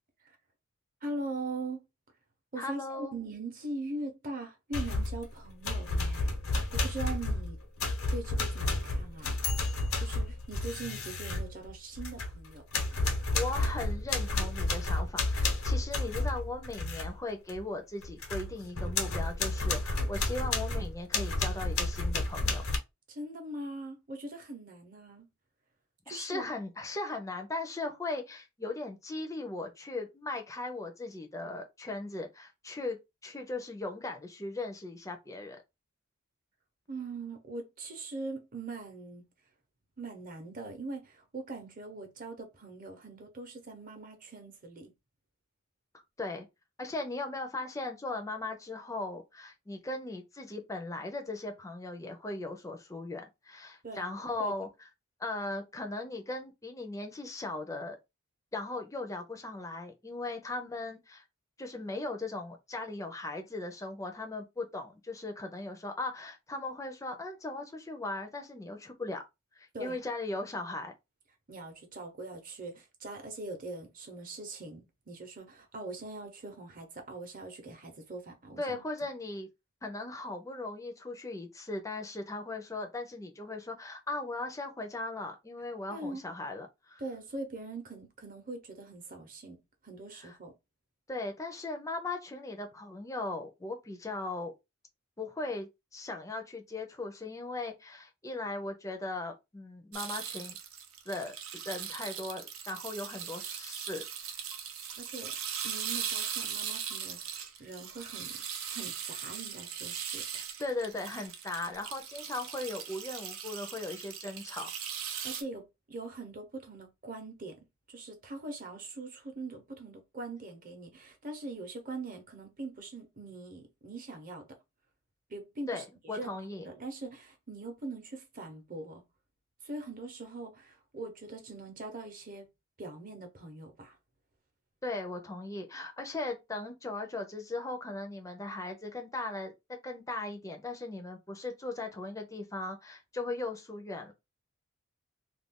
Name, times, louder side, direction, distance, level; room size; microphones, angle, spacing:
voice 1, 1.0-1.8 2.5-6.3 6.7-7.6 8.1-9.3 10.0-12.6 23.1-25.3 26.1-26.5 36.9-39.2 40.0-44.9 53.8-54.1 54.4-54.5 69.7-70.0 71.5-78.8 85.9-86.2 87.0-89.6 89.8-90.5 105.0-105.3 105.6-108.4 108.7-110.3 115.2-124.6 125.3-126.3 126.6-129.0 129.6-132.5 132.8-134.0, right 2 dB, 40° right, 0.8 m, -42 dB
voice 2, 2.6-3.1 9.9-10.0 13.3-22.6 26.1-35.6 46.2-46.5 46.8-54.7 55.2-58.0 58.5-61.2 61.6-69.2 69.5-70.9 78.6-79.5 79.8-87.0 90.2-90.4 91.1-94.5 95.2-100.6 101.1-101.3 101.6-104.0 110.3-114.7 115.0-115.3 125.7-126.6 134.8-139.5 139.8-144.1, left 2 dB, 15° left, 0.5 m, -38 dB
sound 1, 4.7-5.2 5.6-12.4 12.7-17.1 17.5-17.6 18.0-22.8, left 2 dB, 85° left, 0.9 m, -31 dB
sound 2, 99.9-115.4, right 8 dB, 70° right, 0.5 m, -39 dB
2.5 x 2.3 x 3.6 m
head